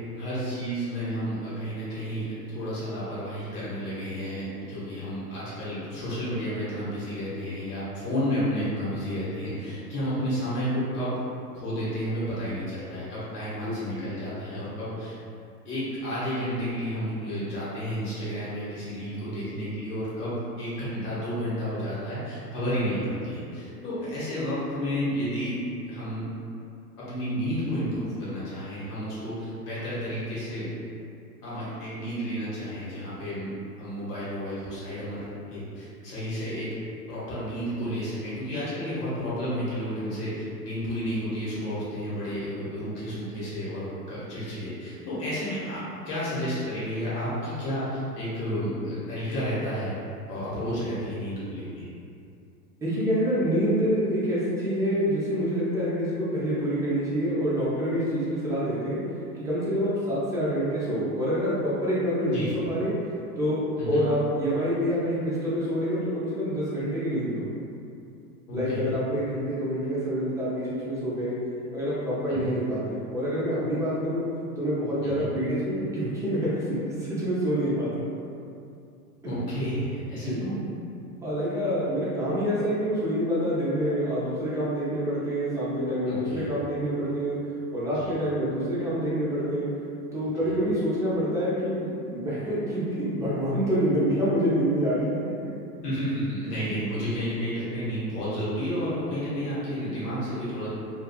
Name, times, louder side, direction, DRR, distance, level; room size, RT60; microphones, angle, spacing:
voice 1, 0.1-11.2 11.5-15.1 15.6-25.6 25.8-26.3 27.0-30.7 31.4-33.5 33.8-36.7 37.1-49.9 50.3-51.9 62.3-62.5 63.8-64.0 68.5-68.9 72.3-72.5 75.0-75.3 79.2-80.5 86.1-86.5 87.9-88.1 90.4-90.5 95.8-100.7, equal, 80° left, -10 dB, 1.1 m, -31 dB
voice 2, 52.8-59.0 59.4-62.9 63.4-67.5 68.5-71.4 71.7-74.2 74.6-78.0 80.2-80.4 81.2-87.4 87.7-89.7 90.1-95.1, equal, 5° right, -9 dB, 0.5 m, -27 dB
2.7 x 2.3 x 2.2 m, 2.5 s
hypercardioid pair, 100°, 46 cm